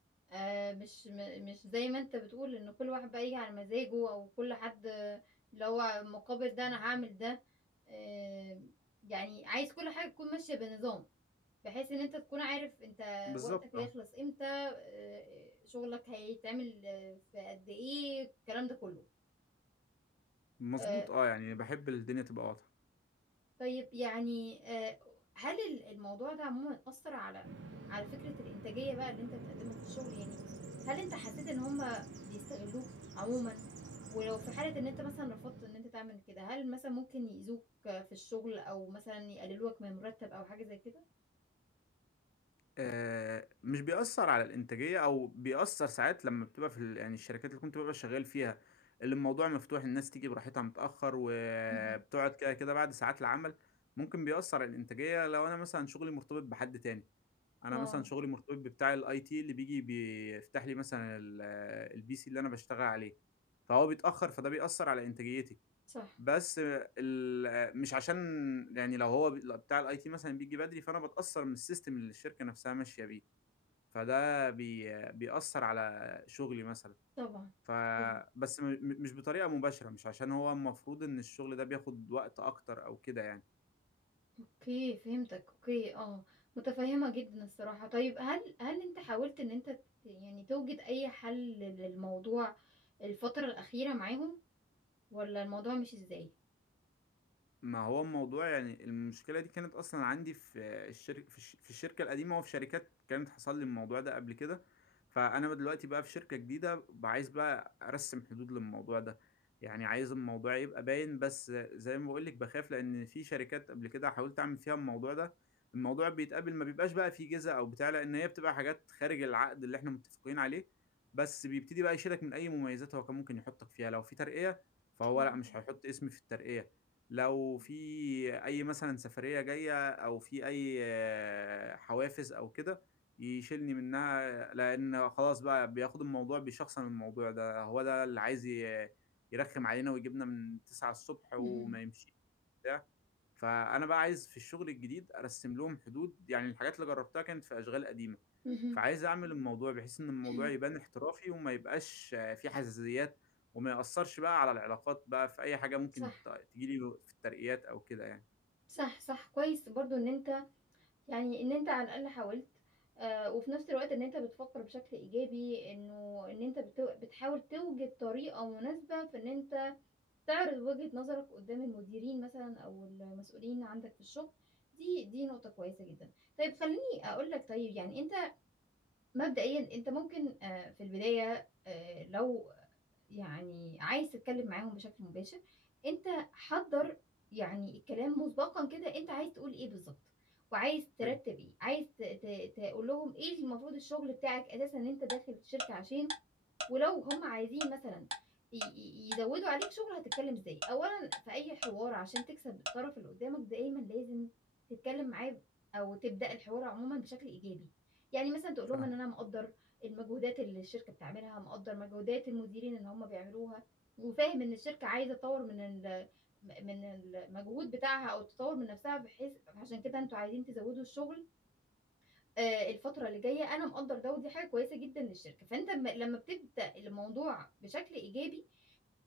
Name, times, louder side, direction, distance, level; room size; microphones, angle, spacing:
voice 1, 0.3-5.2 5.5-7.4 7.9-8.7 9.0-11.0 11.6-19.0 20.8-21.1 23.6-27.5 27.9-30.4 30.8-32.9 33.1-33.7 34.1-40.8 51.7-52.0 57.7-58.1 65.9-66.1 77.2-77.5 78.0-78.2 84.4-86.2 86.6-89.8 90.0-92.5 93.0-94.4 95.1-96.3 125.1-125.6 141.4-141.8 148.4-148.8 150.2-150.6 156.0-156.2 158.7-160.5 161.1-162.5 163.0-169.8 170.3-174.3 174.7-176.1 176.4-178.3 179.1-182.5 183.1-185.3 185.8-186.9 187.3-189.9 190.5-196.1 196.7-198.1 198.5-204.3 204.8-205.4 205.7-207.7 208.1-209.5 209.8-213.6 214.0-216.1 216.4-221.2 222.4-228.4, equal, 5° right, 1.8 m, -40 dB
voice 2, 13.3-13.9 20.6-22.6 42.8-48.6 49.0-53.6 54.0-57.0 57.6-63.1 63.7-65.5 66.2-73.2 73.9-76.9 77.7-83.4 97.6-104.6 105.1-109.2 109.6-115.3 115.7-120.6 121.1-124.6 125.0-126.7 127.1-132.8 133.2-138.9 139.3-141.9 142.6-142.8 143.4-148.2 148.8-153.1 153.5-157.0 157.2-158.2 208.7-208.9, left 5 dB, 50° left, 0.3 m, -37 dB
Bird vocalization bird call bird song, 27.4-35.8, right 3 dB, 85° right, 0.7 m, -48 dB
Tick-tock, 195.1-195.2 195.6-195.7 196.1-196.2 196.6-196.7 197.1-197.2 197.6-197.7 198.1-198.2 198.6-198.7 199.1-199.2 199.6-199.7 200.1-200.2 200.6-200.7 201.1-201.2 201.6-201.7 202.2-202.3 202.7-202.8, equal, 30° right, 1.1 m, -38 dB
5.8 x 2.2 x 2.9 m
head